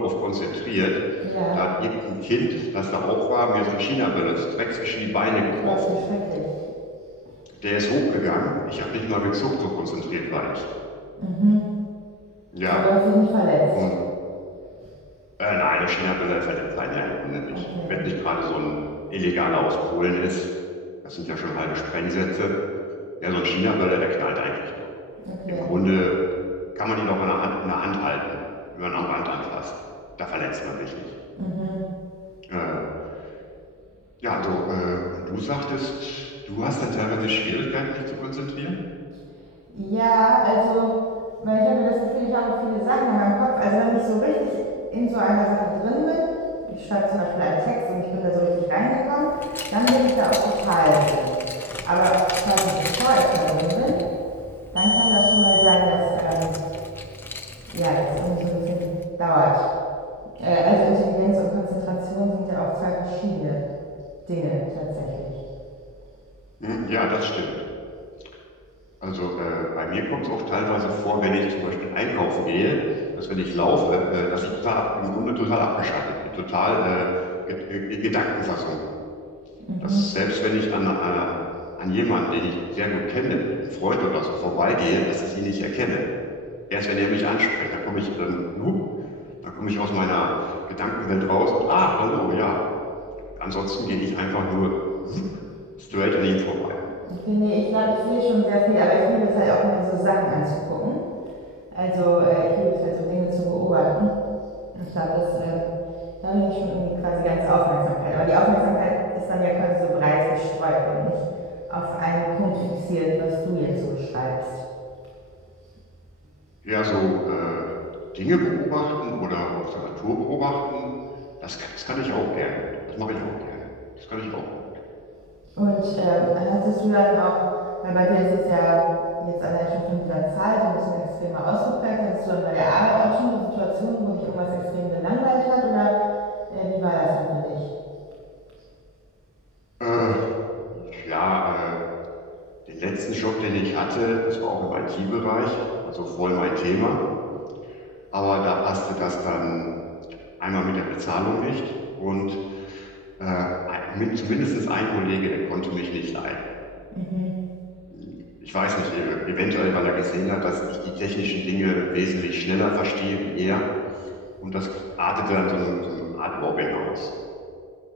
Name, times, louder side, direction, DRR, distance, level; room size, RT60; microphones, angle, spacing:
voice 1, 0.0-5.7 7.6-10.7 12.5-12.8 13.7-13.9 15.4-18.8 19.1-20.5 21.0-22.5 23.2-24.9 25.5-26.1 26.7-28.4 28.7-29.7 30.2-31.0 32.5-32.8 34.2-38.8 66.6-67.5 69.0-78.8 79.8-81.5 81.8-86.0 86.7-88.7 89.4-92.6 93.4-94.7 95.0-95.2 95.9-96.8 112.5-112.7 116.6-117.7 118.1-120.9 121.4-123.7 124.0-124.4 139.8-140.3 140.7-141.8 142.7-147.0 148.1-149.7 150.4-152.9 153.2-156.4 157.9-158.1 158.4-163.6 164.4-164.7 165.0-167.1, left 1 dB, 35° left, -3 dB, 3.4 m, -24 dB
voice 2, 1.2-1.7 5.6-6.5 11.2-11.7 12.7-13.8 17.5-18.0 25.3-25.7 31.4-31.8 39.7-41.0 41.4-46.3 46.7-51.5 51.8-54.1 54.7-56.6 57.7-58.9 59.2-59.7 60.4-63.6 64.3-65.3 79.7-80.1 97.1-101.1 101.7-104.3 104.7-105.7 106.2-111.3 111.7-114.5 125.6-127.5 127.8-128.9 129.2-136.1 136.5-137.7 156.9-157.5, right 1 dB, 55° right, -5 dB, 2.8 m, -22 dB
Car, 49.4-58.9, left 3 dB, 10° left, 0.9 m, -27 dB
20.5 x 17.5 x 3.5 m, 2.4 s
head